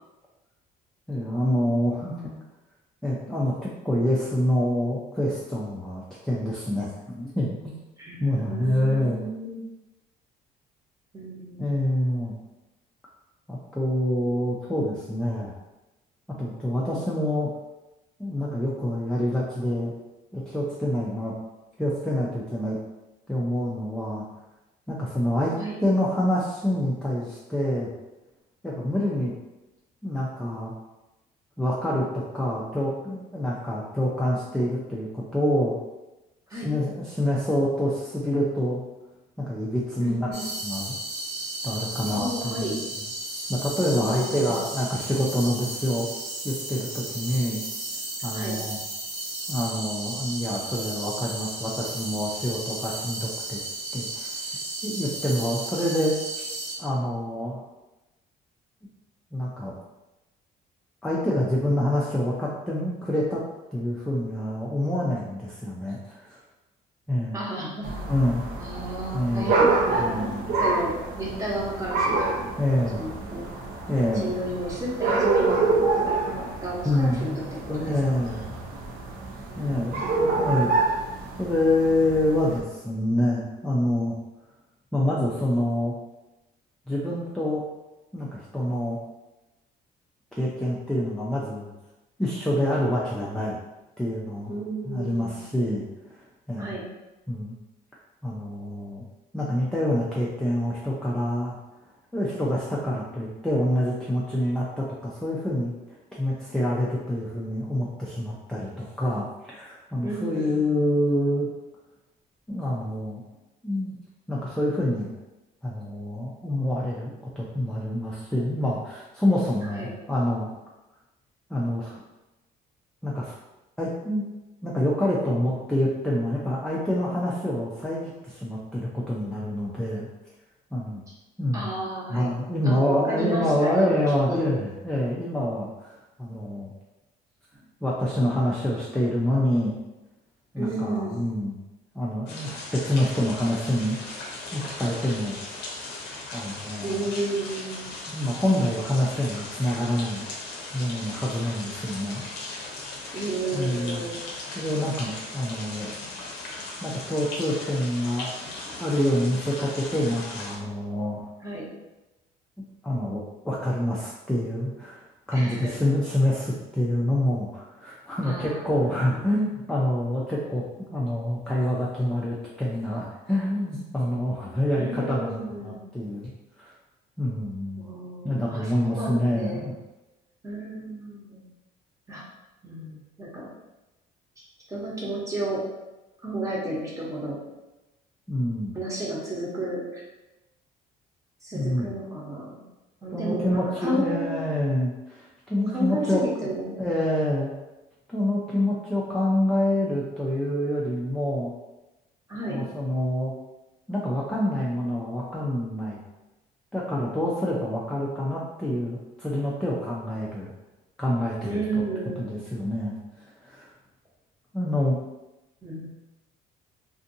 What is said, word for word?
えーあの、え、あの、結構イエスのクエスチョンは危険ですね。ねえ、ええ、あと、そうですね。あと、ちょ私も、なんかよくやりがちで、え気をつけないな、気をつけないといけないって思うのは、なんかその相はい。手の話に対して、やっぱ無理になんか分かるとか、共なんか共感しているということをはい。示、示そうとしすぎると、なんか歪になってしまうことあるかなとああ、はい。思うんですね。まあ、例えば相手がなんか仕事の愚痴を言ってるときに、あはい。の、あの、いや、それはわかります。私も仕事がしんどくてって言っても、それで、あの、なんか、相手が自分の話を分かってくれたっていうふうには思わないんですよね。ええ、うん、えああ、はい。え、その、言った側からすると、えその、え、えしんどい思いするっていう相手側からするうん、とってことですか？ええ、ええ、ええ、それはですね、あの、まあ、まずその、自分となんか人の経験っていうのがまず一緒であるわけがないっていううのがありまん。すし、えはい。え、うん、あの、なんか似たような経験を人から、人がしたからといって同じ気持ちになったとか、そういうふうに決めつけられるというふうに思ってしまったりとか、あの、うそうん。いう、あの、なんかそういうふうに、あの、思われることもありますし、まあ、そもそも、はい。あの、あの、なんか、あいなんか良かれと思って言っても、やっぱ相手の話を遮ってしまっていることになるので、あの、うん。ああ、はい。まあ、今あ、わかは、今ります、そは、れ。今は、うん。ええ今は、あの、私の話をしているのに、うなんか、うん。ん、あの、別の人の話に伝えても、あうの、ん。まあ、本来は話につながらないもののはずなんですよね。うえーん。それをなんか、あの、なんか共通点があるように見せかけて、なんか、あの、はい。あの、わかりますっていう感じで示示すっていうのも、あの、結あ構、あの、結構、あの、会話が決まる危険な、あの、やり方なのかなっていう、うん、だとああ、そ思いますこまね。で、うん。あ、うん。なんか、人の気持ちを考えている人ほどうん、話が続く、続くのうん。かな。あ人でも、の気持ち、はん、ええ、人の気持ち考えすぎてを、も、ええ、人の気持ちを考えるというよりも、もうそはい。の、なんかわかんないものはわかんない。だからどうすればわかるかなっていう釣りの手を考える、考えてうる人ってことん。ですよね。あの、うん。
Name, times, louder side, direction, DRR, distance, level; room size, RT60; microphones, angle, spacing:
voice 1, 1.1-2.1 3.0-7.7 8.2-9.2 11.6-12.4 13.5-15.5 16.4-17.5 18.2-19.9 20.3-21.3 21.8-22.8 23.3-24.2 24.9-27.9 28.6-29.3 30.0-30.7 31.6-35.8 36.6-38.8 39.4-40.3 40.6-40.9 41.6-42.7 43.5-46.1 46.4-47.6 48.2-48.8 49.5-53.6 53.9-54.3 54.8-56.1 56.8-57.6 59.3-59.7 61.0-63.4 63.7-66.4 67.1-67.4 68.1-68.5 69.1-69.6 70.0-70.4 72.6-73.0 73.9-74.3 76.8-78.4 79.6-80.7 81.4-84.2 84.9-85.9 86.9-87.6 88.1-89.0 90.4-91.7 92.2-93.6 94.0-94.6 94.9-96.7 97.3-97.6 98.2-99.0 99.3-101.6 102.1-111.5 112.5-113.2 113.6-113.9 114.3-115.1 115.6-120.5 121.5-122.0 123.0-123.3 123.8-124.2 124.6-130.1 130.7-131.0 131.4-131.7 132.1-135.9 136.2-136.7 137.8-139.8 140.5-141.6 141.9-145.4 146.3-147.0 148.1-150.2 150.7-152.2 153.5-154.0 154.6-155.9 156.8-158.4 158.8-161.3 162.8-176.3 176.6-176.7 177.2-177.8 178.2-179.7 188.3-188.8 191.5-191.9 193.1-196.2 196.8-197.5 198.1-201.5 202.5-203.3 203.9-206.0 206.7-210.5 211.0-211.6 212.2-213.0 213.4-213.7 214.5-215.0, left 1 dB, 5° left, -6 dB, 0.4 m, -26 dB
voice 2, 2.0-2.4 8.0-9.6 11.1-11.8 25.6-25.8 36.5-36.7 40.0-40.5 42.0-42.8 44.0-44.6 48.3-48.6 67.3-68.0 68.6-70.3 70.6-72.3 72.8-73.5 74.1-75.7 76.0-77.3 77.7-78.2 79.6-80.7 94.5-95.5 96.6-96.8 110.0-110.9 119.7-119.9 131.5-132.3 132.6-134.0 134.3-134.6 140.6-141.2 146.8-147.9 153.1-154.2 158.7-158.8 161.4-161.7 165.3-165.7 168.2-169.3 174.7-175.9 177.8-179.6 180.4-181.4 182.1-182.2 182.6-183.5 184.7-185.6 186.2-187.4 188.7-190.0 191.4-192.6 193.0-194.5 195.7-196.8 202.3-202.6 211.4-212.2 215.6-215.9, right 1 dB, 20° right, -4 dB, 0.8 m, -32 dB
Amazon Jungle - Night, 40.3-56.8, right 2 dB, 80° right, 1.2 m, -34 dB
sound 1, 67.8-82.6, right 3 dB, 60° right, 0.5 m, -27 dB
sound 2, 142.3-160.6, left 2 dB, 80° left, 0.6 m, -38 dB
2.6 x 2.4 x 2.6 m, 1.0 s
cardioid pair, 110°, 17 cm